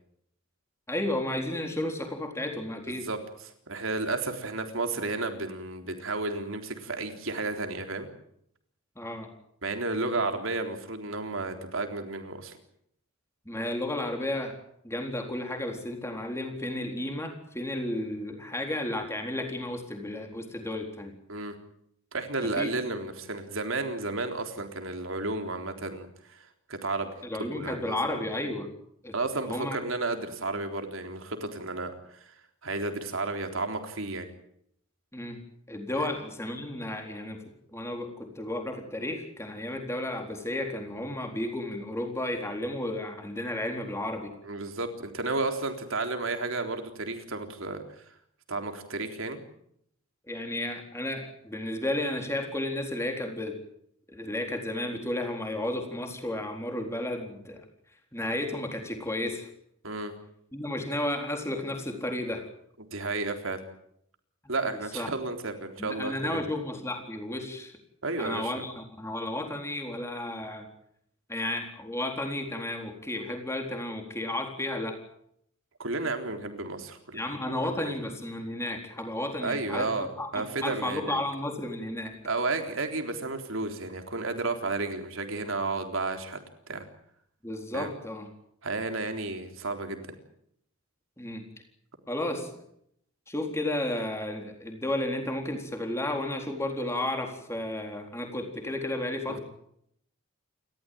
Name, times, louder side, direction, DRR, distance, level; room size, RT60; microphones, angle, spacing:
voice 1, 0.9-3.1 9.0-9.3 13.5-14.6 14.8-21.2 22.4-22.7 27.2-28.7 29.0-29.1 29.4-29.8 35.1-35.4 35.7-37.4 37.7-44.3 50.3-53.5 54.1-57.7 58.1-59.5 60.5-62.5 64.9-65.1 65.8-67.7 68.2-70.7 71.3-75.0 77.1-79.9 80.2-82.1 87.4-88.3 91.2-91.4 92.1-92.5 93.3-99.4, left 1 dB, 10° left, 4 dB, 4.0 m, -33 dB
voice 2, 3.7-8.1 9.6-12.6 21.3-21.6 22.1-28.2 29.1-32.3 32.6-34.3 36.0-36.1 44.5-47.8 48.5-49.4 59.8-60.1 62.9-63.6 64.5-66.4 68.0-68.6 75.8-77.7 79.4-81.2 82.3-86.4 86.7-86.9 87.7-87.9 88.6-90.1 99.3-99.4, right 3 dB, 65° right, 5 dB, 3.7 m, -32 dB
29.5 x 14.0 x 9.4 m, 0.72 s
head